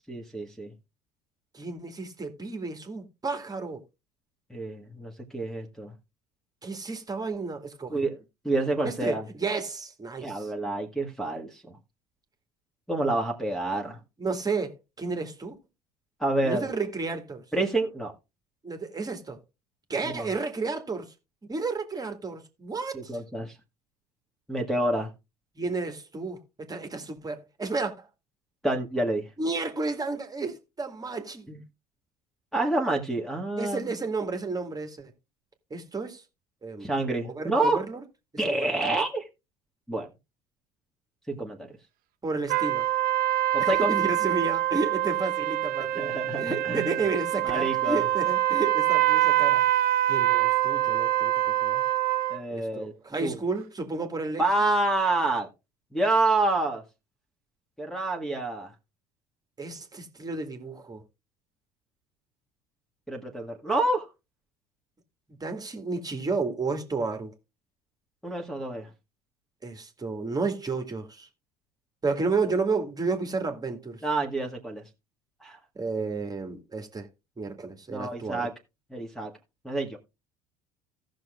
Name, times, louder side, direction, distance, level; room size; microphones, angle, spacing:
voice 1, 0.1-0.7 4.5-5.9 7.9-8.2 8.4-9.2 10.2-11.6 12.9-14.0 16.2-16.7 17.5-18.1 20.0-20.3 22.9-23.5 24.5-25.1 28.6-29.3 31.5-31.6 32.5-33.8 36.8-37.8 38.4-39.3 39.9-40.1 41.3-41.7 43.5-43.9 45.9-46.9 47.4-48.0 52.3-52.9 53.2-53.4 54.4-55.5 55.9-56.8 57.8-58.7 63.1-64.1 68.2-68.9 74.0-74.8 75.4-75.6 77.9-78.5 78.9-79.3 79.6-80.0, right 2 dB, ahead, 1.8 m, -28 dB
voice 2, 1.5-3.8 6.6-8.0 8.8-10.5 14.2-15.6 16.4-17.4 18.6-19.4 19.9-21.1 21.5-23.1 25.6-26.4 26.7-28.1 29.4-31.5 33.6-35.1 35.7-36.2 36.6-36.9 37.3-38.0 38.4-38.8 42.2-42.9 43.6-49.6 50.1-51.3 51.6-51.8 52.5-54.4 59.6-61.0 65.4-67.3 69.6-71.3 72.0-74.0 75.8-77.1 77.4-78.5, right 4 dB, 20° right, 2.0 m, -32 dB
sound 1, 42.5-52.4, right 14 dB, 50° right, 0.9 m, -25 dB
17.5 x 6.4 x 2.4 m
figure-of-eight pair, 60°, 20 cm